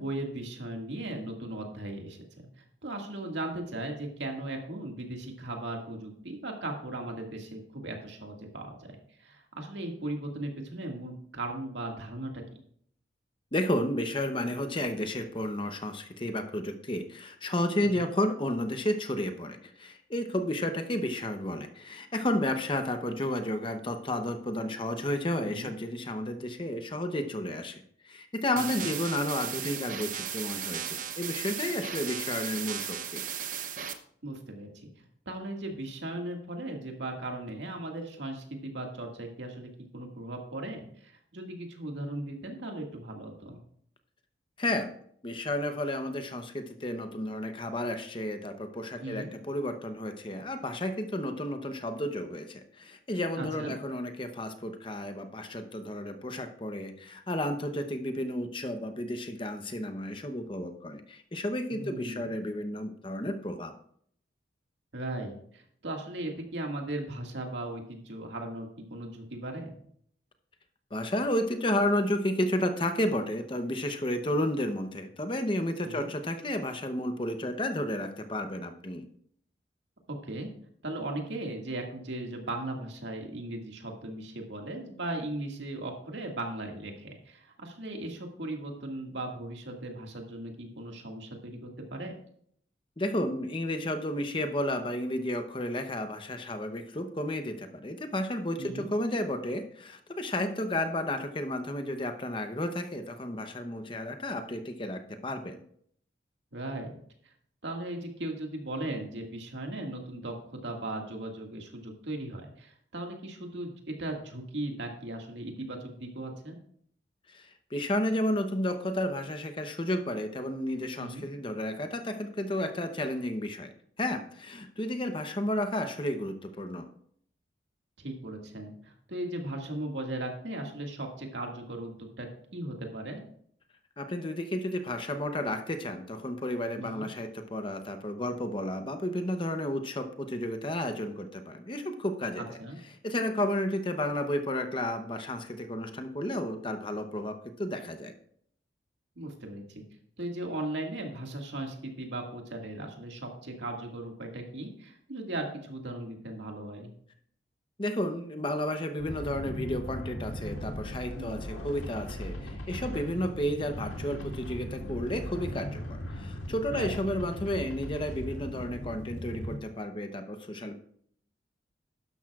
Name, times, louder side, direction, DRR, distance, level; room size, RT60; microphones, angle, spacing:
voice 1, 0.0-12.4 17.8-18.1 25.5-25.7 28.8-28.9 34.2-34.9 35.3-43.6 49.0-49.3 53.4-53.8 61.7-62.3 64.9-69.8 75.8-76.1 80.1-80.5 80.8-92.1 98.6-98.9 106.5-107.0 107.2-107.3 107.6-110.4 110.6-116.6 121.0-121.3 128.0-133.2 136.8-137.1 142.4-142.8 149.2-149.8 150.2-156.9 161.2-161.4 166.7-166.9, right 1 dB, 75° right, 2 dB, 2.0 m, -37 dB
voice 2, 13.5-33.2 44.6-44.9 45.2-63.7 70.9-79.1 93.0-105.6 117.3-123.7 124.0-126.9 134.0-142.6 143.0-148.1 157.8-170.7, left 1 dB, 25° left, 7 dB, 0.8 m, -32 dB
sound 1, 28.6-33.9, right 8 dB, 45° right, 0.8 m, -36 dB
sound 2, 159.0-169.6, equal, 85° left, 2.3 m, -38 dB
12.0 x 11.0 x 2.4 m, 0.63 s
head